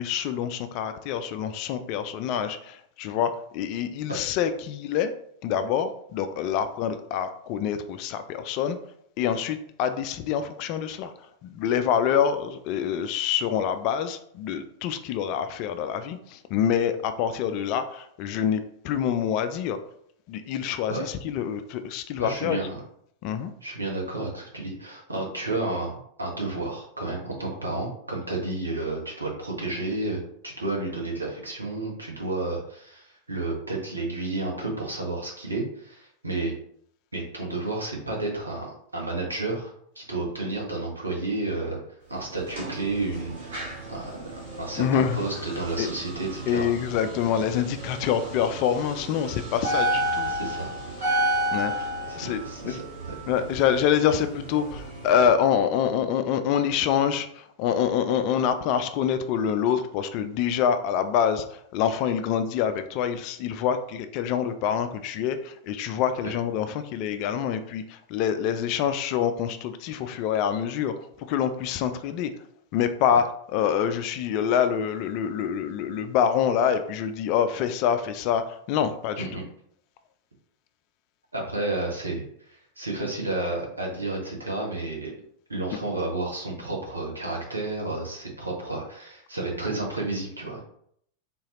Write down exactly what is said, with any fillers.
selon son caractère, selon son personnage, tu vois. Et, et il sait qui il est, d'abord, donc l'apprendre à connaître sa personne, et ensuite à décider en fonction de cela. Les valeurs euh, seront la base de tout ce qu'il aura à faire dans la vie, mais à partir de là, je n'ai plus mon mot à dire. Il choisit ouais. ce qu'il ce qu'il va je faire. Bien, mm-hmm. Je suis bien d'accord avec ce que tu dis. Alors, tu as un, un devoir quand même en tant que parent. Comme tu as dit, euh, tu dois le protéger, tu dois lui donner de l'affection, tu dois le peut-être l'aiguiller un peu pour savoir ce qu'il est. Mais, mais ton devoir, c'est pas d'être un, un manager qui doit obtenir d'un employé euh, un statut clé, une, un, un certain mmh. poste dans la société, et cetera. Exactement, les indicateurs de performance, non, c'est pas ça du tout. C'est ça. Ouais. C'est, c'est, c'est ça. J'allais dire, c'est plutôt, euh, on, on, on, on échange, on, on, on apprend à se connaître l'un l'autre, parce que déjà, à la base, l'enfant, il grandit avec toi, il, il voit quel genre de parent que tu es, et tu vois quel genre d'enfant qu'il est également, et puis les, les échanges seront constructifs au fur et à mesure, pour que l'on puisse s'entraider, mais pas, euh, je suis là, le, le, le, le, le baron, là, et puis je dis, oh, fais ça, fais ça, non, pas du mmh. tout. Après, c'est, c'est facile à, à dire, et cetera, mais l'enfant va avoir son propre caractère, ses propres... ça va être très imprévisible, tu vois.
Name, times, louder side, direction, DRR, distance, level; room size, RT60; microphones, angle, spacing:
voice 1, 0.0-5.1 5.4-8.8 9.2-11.1 11.4-19.8 20.3-22.6 23.2-23.5 44.8-45.2 45.8-45.9 46.5-50.3 51.5-52.4 52.7-52.8 53.3-72.3 72.7-78.4 78.7-79.4, left 8 dB, 45° left, 10 dB, 0.3 m, -26 dB
voice 2, 22.2-22.8 23.6-36.5 37.1-39.7 40.0-41.8 42.1-44.3 44.6-46.7 50.2-50.7 52.1-53.1 66.2-66.3 73.1-73.2 79.2-79.4 81.3-85.1 85.5-90.6, right 2 dB, 80° right, -1 dB, 1.0 m, -31 dB
sound 1, 42.2-55.3, right 1 dB, 65° right, 1.4 m, -32 dB
3.7 x 2.8 x 2.9 m, 0.68 s
figure-of-eight pair, 90°, 0 cm